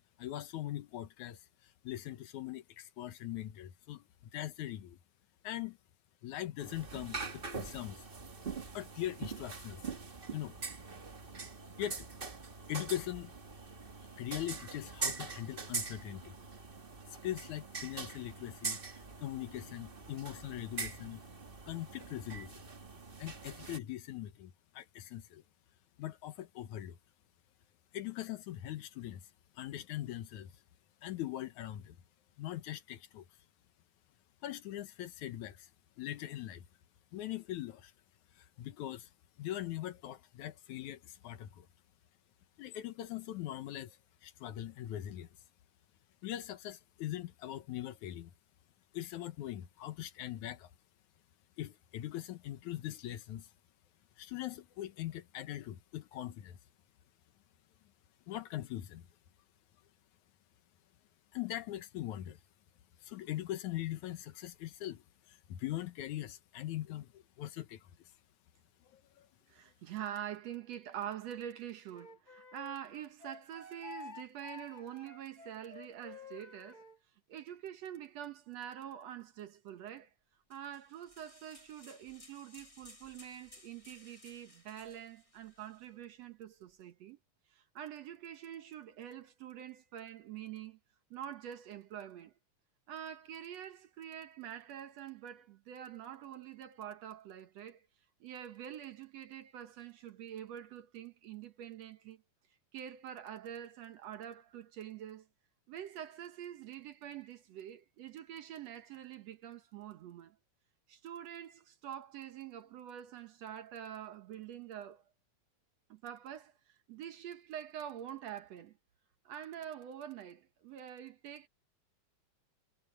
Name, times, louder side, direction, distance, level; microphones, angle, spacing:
voice 1, 0.2-5.0 5.4-5.8 6.2-8.0 8.7-9.8 10.3-10.5 11.8-12.1 12.7-13.3 14.2-16.3 17.1-21.2 21.7-22.5 23.2-25.4 26.0-27.0 27.9-29.2 29.6-30.5 31.0-32.0 32.4-33.3 34.4-35.7 36.0-36.7 37.1-37.9 38.4-39.1 39.4-41.7 42.6-45.3 46.2-48.3 48.9-50.7 51.6-53.5 54.2-56.6 58.3-59.1 61.3-62.4 63.0-67.9 68.9-69.3, left 13 dB, 75° left, 2.3 m, -41 dB
sound 1, 6.6-23.8, right 4 dB, 40° right, 0.7 m, -43 dB
voice 2, 69.5-76.9 77.3-80.1 80.5-87.2 87.5-90.8 91.1-92.3 92.9-97.9 98.2-102.2 102.7-105.3 105.7-110.4 110.9-115.0 115.9-118.7 119.3-121.5, right 10 dB, 65° right, 1.9 m, -46 dB
Wind instrument woodwind instrument, 71.9-77.0, left 5 dB, 50° left, 0.5 m, -51 dB
sound 2, 80.5-85.9, left 2 dB, 20° left, 1.0 m, -59 dB
omnidirectional pair, 3.6 m